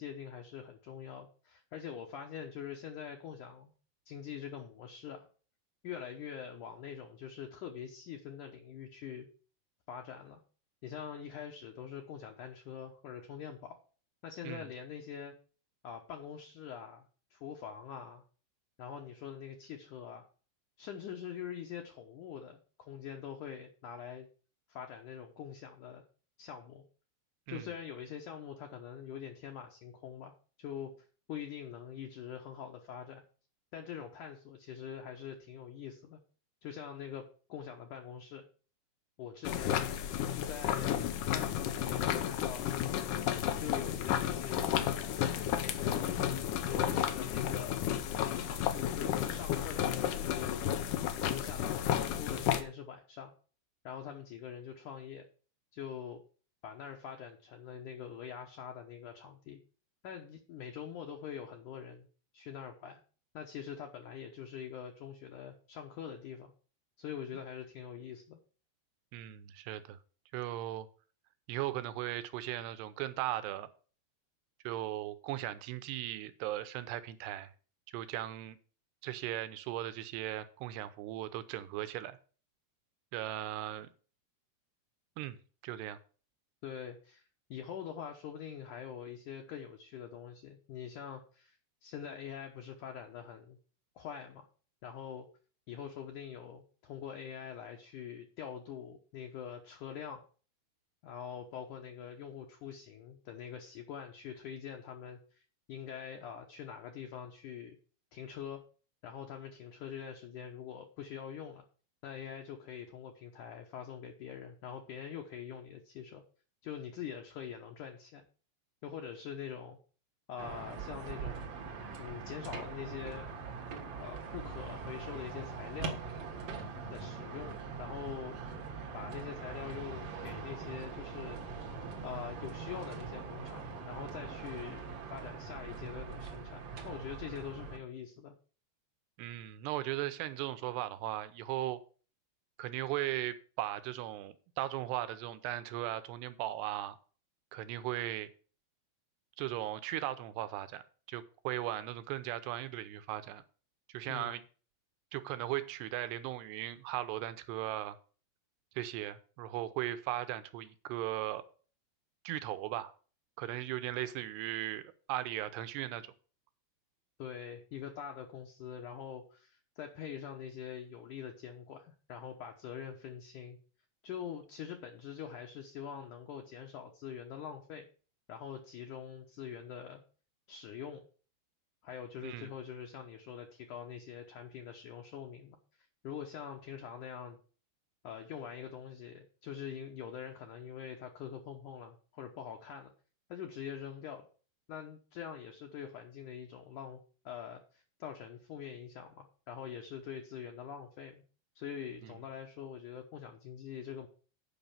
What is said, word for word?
界定还是很重要的。而且我发现就是现在共享经济这个模式啊，越来越往那种就是特别细分的领域去发展了。你像一开始都是共享单车或者充电宝，那现在连那些啊办公室啊、厨房啊，然后你说的那个汽车啊，甚至是就是一些宠物的空间都会拿来发展那种共享的项目。就虽然有一些项目它可能有点天马行空吧，就不一定能一直很好的发展，但这种探索其实还是挺有意思的。就像那个共享的办公室，我之前在就有晚上，然后他们几个人就创业，就把那儿发展成了那个鹅鸭杀的那个场地，但每周末都会有很多人去那儿玩。那其实它本来也就是一个中学的上课的地方，所以我觉得还是挺有意思的。嗯，是的，就以后可能会出现那种更大的就共享经济的生态平台，就将这些你说的这些共享服务都整合起来。呃，嗯，就这样。对，以后的话，说不定还有一些更有趣的东西。你像现在 A I 不是发展的很快嘛，然后以后说不定有通过 A I 来去调度那个车辆，然后包括那个用户出行的那个习惯，去推荐他们应该啊、呃、去哪个地方去停车，然后他们停车这段时间如果不需要用了，那 A I 就可以通过平台发送给别人，然后别人又可以用你的汽车，就你自己的车也能赚钱。又或者是那种啊、呃、像那种嗯减少了那些呃不可回收的一些材料的使用，然后把那些材料又给那些就是呃有需要的那些工厂，然后再去发展下一阶段的生产。那我觉得这些都是很有意思的。嗯，那我觉得像你这种说法的话，以后肯定会把这种大众化的这种单车啊、充电宝啊，肯定会这种去大众化发展，就会往那种更加专业的领域发展。就像、嗯、就可能会取代联动云、哈罗单车啊这些，然后会发展出一个巨头吧，可能有点类似于阿里啊、腾讯那种。对，一个大的公司，然后再配上那些有力的监管，然后把责任分清，就其实本质就还是希望能够减少资源的浪费，然后集中资源的使用，还有就是最后就是像你说的提高那些产品的使用寿命嘛。如果像平常那样呃用完一个东西，就是因有的人可能因为它磕磕碰碰了或者不好看了，他就直接扔掉了，那这样也是对环境的一种浪呃造成负面影响嘛，然后也是对资源的浪费。所以总的来说，我觉得共享经济这个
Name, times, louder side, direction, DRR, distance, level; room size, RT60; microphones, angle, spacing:
voice 1, 0.0-3.7 4.1-5.3 5.8-9.3 9.9-10.4 10.8-13.8 14.2-15.3 15.8-18.2 18.8-20.3 20.8-24.3 24.7-26.1 26.4-26.8 27.5-33.2 33.7-36.2 36.6-38.4 39.2-39.8 40.3-40.9 41.3-42.7 43.6-45.0 45.6-46.1 46.7-47.8 48.2-50.6 51.2-53.3 53.8-55.3 55.7-56.2 56.6-59.6 60.0-62.1 62.3-63.0 63.3-66.5 67.0-68.4 86.6-87.2 87.5-91.6 91.8-93.6 94.0-94.5 94.8-95.3 95.7-100.2 101.0-105.4 105.7-107.8 108.1-108.6 109.0-111.6 112.0-116.2 116.6-118.2 118.8-119.8 120.3-121.5 122.0-123.3 124.0-126.1 126.9-128.4 128.9-131.4 132.0-134.8 135.1-138.4 154.1-154.3 167.2-173.6 174.0-177.9 178.3-180.0 180.5-181.0 181.8-185.6 186.0-187.4 188.0-192.9 193.3-194.3 194.7-197.0 197.3-201.2 201.6-204.1, left 8 dB, 70° left, 2 dB, 1.9 m, -44 dB
Boiling Water, 39.4-52.6, left 10 dB, 90° left, 1.8 m, -32 dB
voice 2, 69.1-70.0 70.3-70.9 71.5-73.7 74.6-77.5 77.9-78.6 79.0-82.2 83.1-83.9 85.2-85.4 85.6-86.0 139.2-141.8 142.6-147.0 147.5-148.3 149.4-150.8 151.1-153.4 153.9-154.4 155.1-158.0 158.8-161.4 162.2-162.9 163.4-164.8 165.1-166.1 182.2-182.5 202.0-202.1, right 14 dB, 80° right, 12 dB, 2.8 m, -37 dB
sound 1, 120.4-137.8, right 4 dB, 60° right, 1.7 m, -42 dB
8.7 x 5.4 x 7.2 m, 0.38 s
omnidirectional pair, 4.9 m